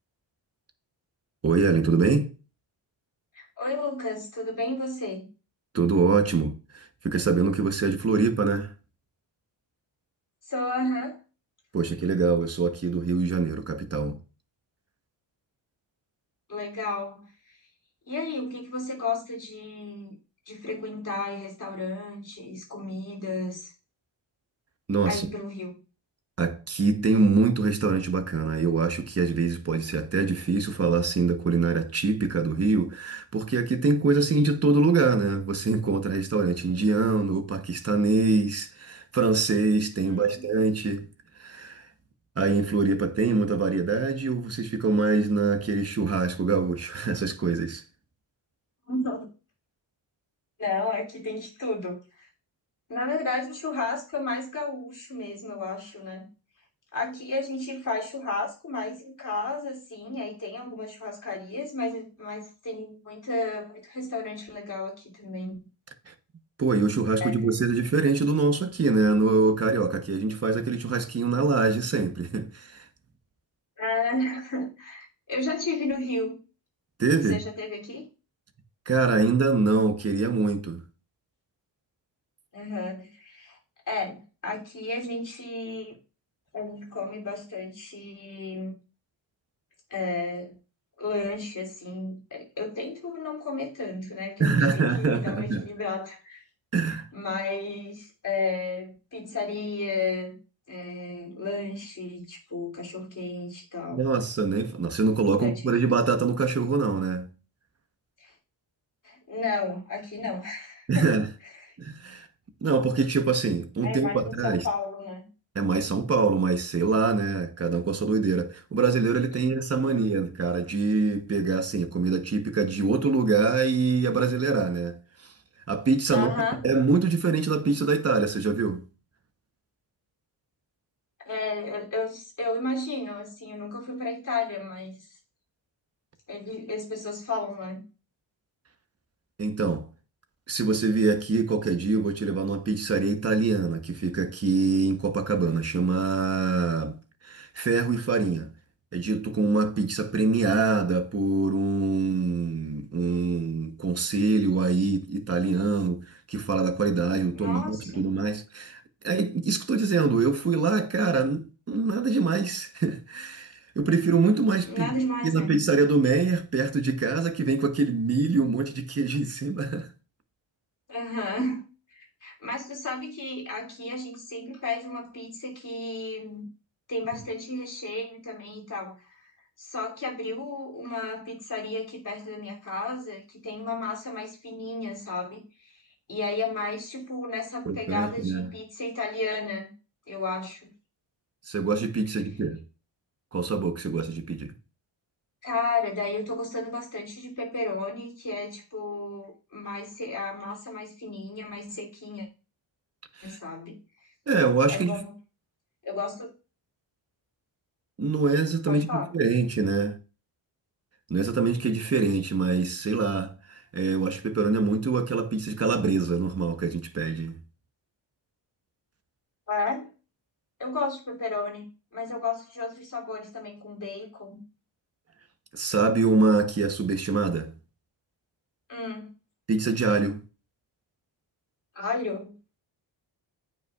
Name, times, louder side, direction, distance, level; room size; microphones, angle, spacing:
voice 1, 1.4-2.3 5.7-8.7 11.7-14.2 24.9-25.3 26.4-41.1 41.4-41.8 42.4-47.8 66.1-66.2 66.6-72.8 77.0-77.4 78.9-80.8 94.4-95.6 96.7-97.1 103.9-107.3 110.9-111.3 111.8-112.3 112.6-114.7 115.5-124.9 125.7-126.3 126.6-128.8 139.4-139.9 140.5-147.0 147.3-148.5 148.9-164.9 165.2-169.9 187.6-188.5 191.5-192.6 193.3-194.5 203.2-203.4 204.3-205.0 208.0-210.0 211.1-217.3 225.5-227.5 229.5-230.2, right 4 dB, 30° right, 1.0 m, -24 dB
voice 2, 3.3-5.3 10.5-11.2 16.5-17.3 18.1-20.2 20.5-23.7 25.0-25.8 40.0-40.4 48.9-49.3 50.6-52.0 52.9-56.3 56.9-65.7 67.2-67.5 73.8-76.4 77.1-78.1 82.5-83.6 83.9-85.9 86.5-88.7 89.9-90.5 91.0-96.4 97.1-100.4 100.7-104.0 105.4-105.6 108.2-108.3 109.0-111.2 113.8-115.3 119.3-120.2 126.1-126.6 131.2-135.1 136.3-137.8 157.3-158.1 164.7-165.5 170.9-171.6 171.9-176.5 176.9-179.0 179.6-185.4 186.1-189.7 190.1-190.7 195.4-202.3 203.2-203.8 204.7-205.1 205.8-206.3 208.7-209.1 219.5-219.9 220.6-221.7 221.9-224.4 228.7-229.1 231.7-232.4, left 3 dB, 40° left, 3.0 m, -32 dB
14.5 x 5.6 x 2.4 m
wide cardioid pair, 155°, 48 cm